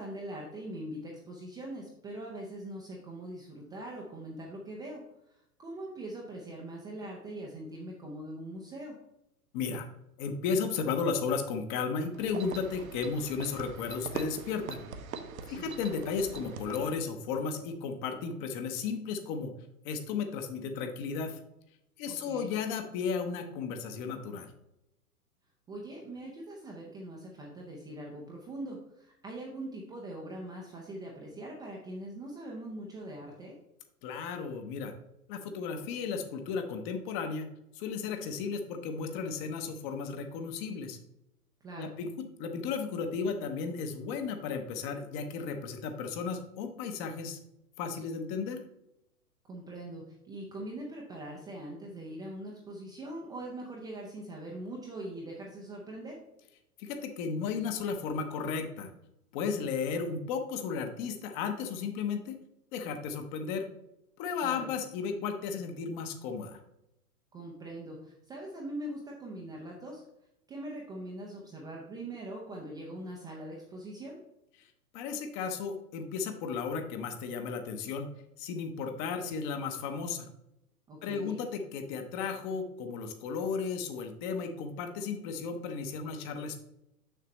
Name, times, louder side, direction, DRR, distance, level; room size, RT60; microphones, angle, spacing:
voice 1, 0.0-5.0 5.6-8.9 15.4-15.8 22.1-22.5 25.7-33.6 41.6-42.0 49.5-56.2 64.4-64.7 67.3-70.0 70.5-74.2 80.9-81.4, right 1 dB, 10° right, -2 dB, 0.5 m, -42 dB
voice 2, 9.5-9.9 10.2-14.8 15.5-19.5 19.8-21.4 22.0-24.5 34.0-34.9 35.3-37.5 37.7-41.0 41.8-47.4 47.8-48.6 56.8-58.9 59.3-62.4 62.7-63.7 64.2-66.6 74.9-78.1 78.4-80.3 81.0-86.6, left 5 dB, 30° left, 7 dB, 0.9 m, -34 dB
sound 1, 12.1-17.0, right 5 dB, 65° right, 1.0 m, -42 dB
6.7 x 6.6 x 3.1 m, 0.84 s
figure-of-eight pair, 110°, 45 cm